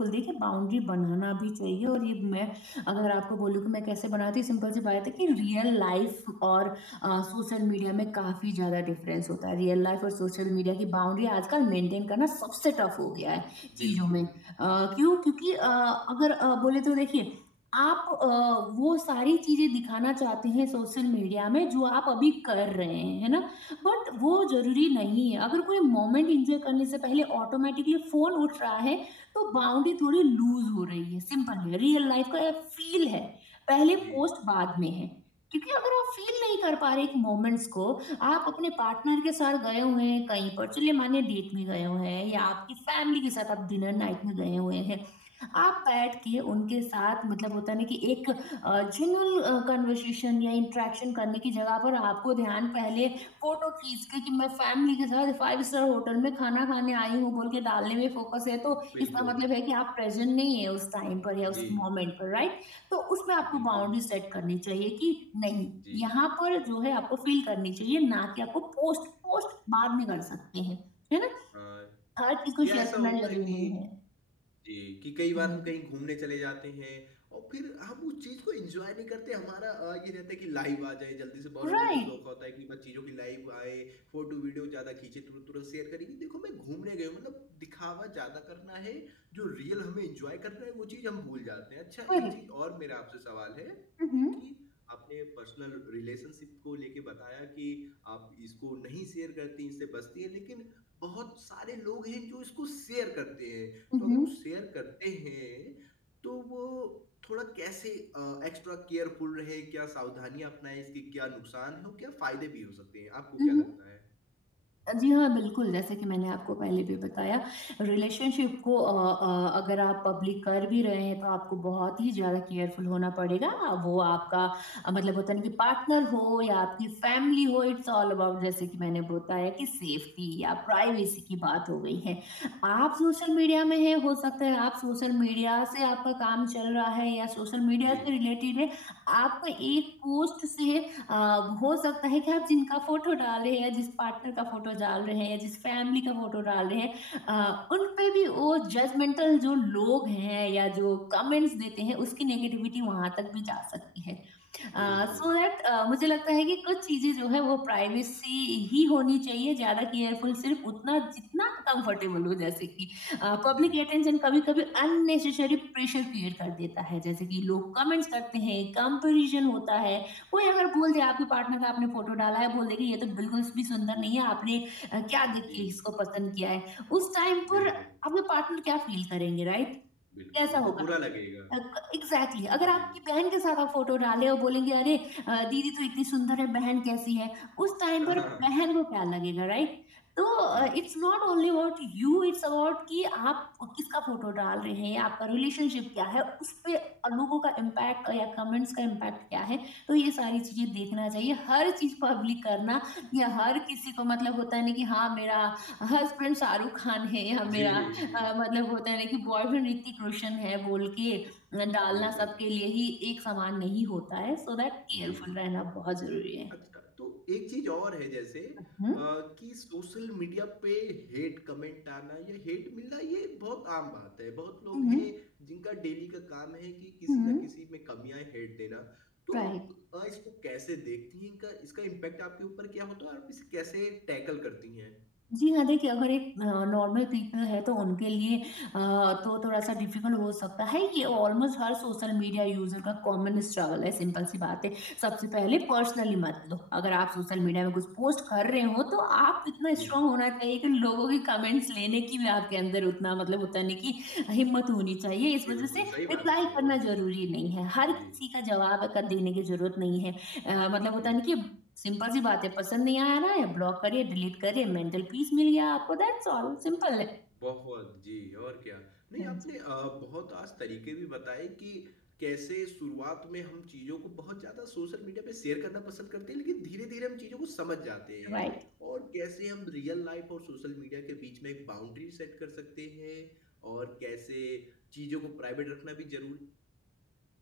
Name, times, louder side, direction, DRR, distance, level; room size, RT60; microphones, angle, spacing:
voice 1, 0.0-6.1 6.4-17.2 17.7-35.1 35.5-42.6 42.9-45.1 45.4-69.0 69.2-70.8 71.1-71.3 72.2-73.9 75.4-75.6 81.6-82.0 92.1-92.3 94.0-94.3 103.9-104.3 113.4-113.7 114.9-153.6 154.0-162.5 162.8-177.7 178.0-179.7 180.3-180.7 181.5-182.8 183.0-193.3 193.6-216.5 218.8-219.0 224.7-225.0 227.1-227.4 229.3-229.6 235.3-255.8 256.2-257.9 258.2-261.5 261.8-267.0 269.2-269.4 278.2-278.5, left 2 dB, 30° left, 5 dB, 1.5 m, -28 dB
voice 2, 13.7-14.3 34.0-34.2 58.9-59.4 61.4-61.8 63.4-63.8 65.8-66.0 71.5-71.9 72.6-73.7 74.6-89.0 89.3-93.8 94.4-94.6 94.9-100.7 101.0-105.7 106.2-107.0 107.2-114.0 137.8-138.1 154.7-155.3 163.6-163.8 175.5-175.6 177.5-177.8 180.1-181.5 182.6-182.9 188.0-188.4 190.5-190.7 207.4-208.3 211.9-212.3 214.9-215.3 216.5-218.6 218.9-225.1 225.4-228.9 229.3-229.5 229.9-235.0 249.7-249.9 255.4-256.9 257.8-258.1 261.0-261.1 267.4-268.8 269.1-271.8 272.2-278.4 278.8-283.3 283.6-284.6 284.9-286.4, left 1 dB, 90° left, 3 dB, 3.2 m, -39 dB
19.5 x 15.0 x 3.5 m, 0.35 s
head